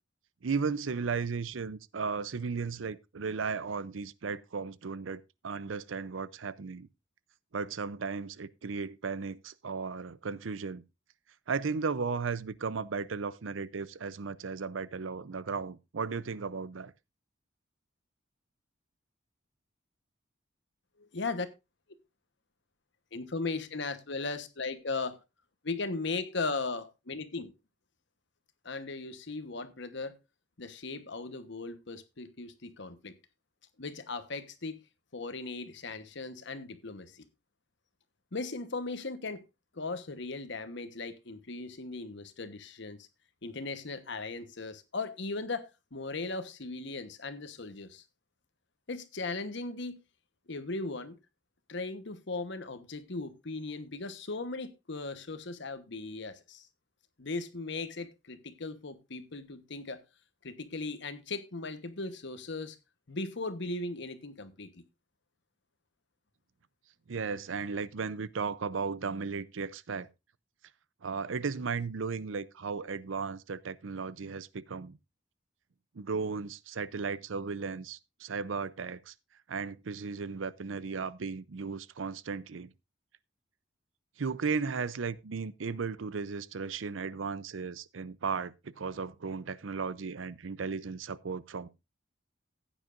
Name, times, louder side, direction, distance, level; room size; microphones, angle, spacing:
voice 1, 0.4-6.9 7.5-10.8 11.5-16.9 67.1-70.1 71.0-75.0 75.9-79.1 79.5-82.7 84.2-91.7, right 5 dB, 90° right, 0.6 m, -35 dB
voice 2, 21.0-21.5 23.1-25.2 25.6-27.5 28.6-30.2 30.6-33.1 33.8-34.8 35.1-37.3 38.3-39.5 39.7-43.1 43.4-48.0 48.9-50.0 50.5-51.2 51.7-56.7 57.2-60.0 60.4-62.8 63.1-64.8, left 3 dB, 65° left, 1.2 m, -37 dB
15.0 x 9.1 x 2.5 m
head